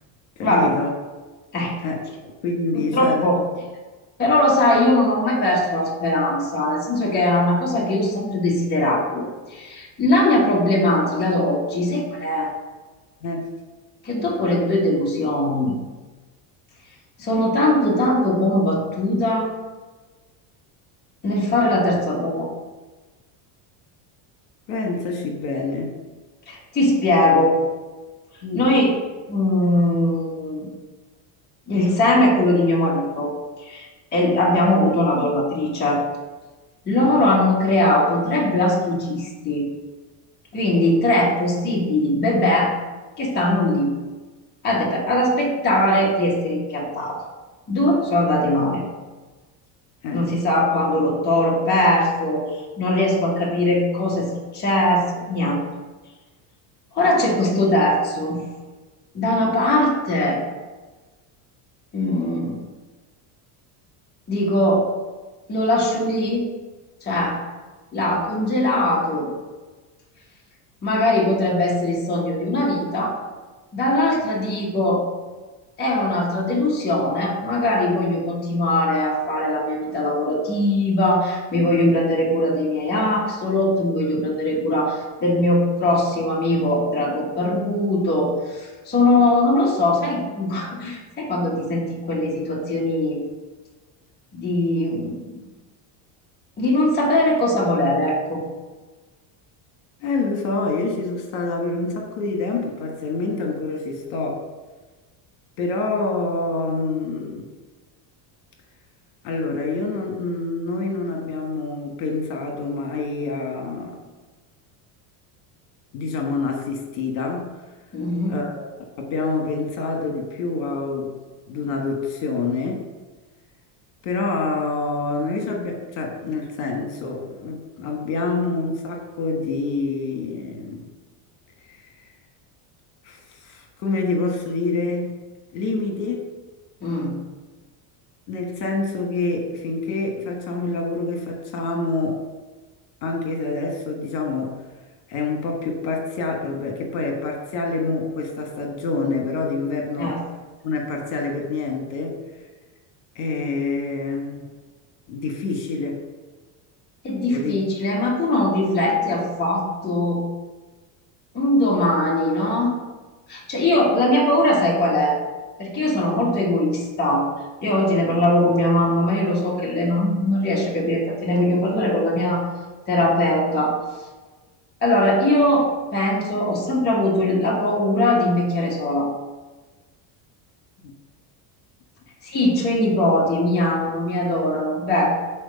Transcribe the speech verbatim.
capito? Eh, Eh, quindi sai, purtroppo, però lo sai, io non ho mai perso la speranza, nel senso che è una cosa che io ho sempre desiderato. La mia problematica ad oggi, sai qual è? eh, Che dopo le due delusioni sono tanto tanto combattuta nel fare la terza prova. pensaci bene. Ti spiego. Mm, Noi, mm, il seme è quello di mio marito e abbiamo avuto una donatrice. Loro hanno creato tre blastocisti, quindi tre possibili bebè che stanno lì ad, ad aspettare di essere impiantati. Due sono andati male, non si sa quando l'ho l'ho perso, non riesco a capire che cosa è successo, niente. Ora c'è questo terzo. Da una parte, mm, dico, lo lascio lì, cioè l'ha congelato, magari potrebbe essere il sogno di una vita, dall'altra dico, è un'altra delusione, magari voglio continuare a fare la mia vita lavorativa, mi voglio prendere cura dei miei axolot, mi voglio prendere cura del mio prossimo amico drago barbuto. Sono, non lo so, sai, sai quando ti senti in quelle situazioni di, di non sapere cosa volere, ecco. Eh, lo so, io ci sono stata per un sacco di tempo, parzialmente ancora ci sto, però mm, allora io non- noi non abbiamo pensato mai a, diciamo, un'assistita, Mhm. eh, abbiamo pensato di più a- ad un'adozione, però noi ci abbia- cioè, nel senso, abbiamo un sacco di, come ti posso dire, limiti, Mm. nel senso che finché facciamo il lavoro che facciamo, anche se adesso diciamo è un po' più parziale, perché poi è parziale mo questa stagione, però Eh, d'inverno non è parziale per niente, è difficile, è capito? difficile, ma tu non rifletti affatto un domani, no? Cioè io, la mia paura sai qual è? Perché io sono molto egoista. Io oggi ne parlavo con mia mamma, ma io lo so che lei non, non riesce a capire, infatti ne voglio parlare con la mia terapeuta. Allora, io penso, ho sempre avuto la paura di invecchiare sola. Sì, c'ho i nipoti, mi amano, mi adorano, beh,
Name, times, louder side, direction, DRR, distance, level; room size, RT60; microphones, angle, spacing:
voice 1, 0.4-0.9 1.8-2.0 2.4-3.2 13.2-13.5 24.7-26.0 28.4-28.7 37.0-37.2 50.0-50.2 100.0-104.4 105.6-107.5 109.2-114.0 115.9-117.5 118.3-118.7 119.0-121.1 121.5-122.9 124.0-130.9 133.0-135.1 135.5-136.2 138.3-142.2 143.0-144.5 145.1-150.2 150.6-152.2 153.1-154.4 155.1-156.0 157.3-157.5 180.8-180.9, left 3 dB, 75° left, 2 dB, 1.4 m, -26 dB
voice 2, 2.9-3.4 4.2-9.2 9.5-12.5 14.0-15.7 17.2-19.5 21.2-22.5 26.5-27.6 28.5-28.9 29.3-30.7 31.7-33.3 33.6-36.0 36.8-39.7 40.5-42.7 43.2-43.9 44.6-47.2 47.7-48.8 50.1-52.4 52.8-55.6 56.9-58.4 59.1-60.4 61.9-62.6 64.3-64.9 65.5-66.4 67.0-67.4 67.9-69.3 70.8-73.2 73.7-75.0 75.8-93.2 94.3-95.4 96.6-98.4 117.9-118.4 136.8-137.1 150.0-150.2 157.0-160.2 161.3-162.7 163.3-165.2 165.6-167.3 167.6-172.5 172.9-173.7 174.8-179.1 182.2-185.0, left 1 dB, 20° left, -4 dB, 1.4 m, -20 dB
6.3 x 4.3 x 5.1 m, 1.3 s
cardioid pair, 165°, 49 cm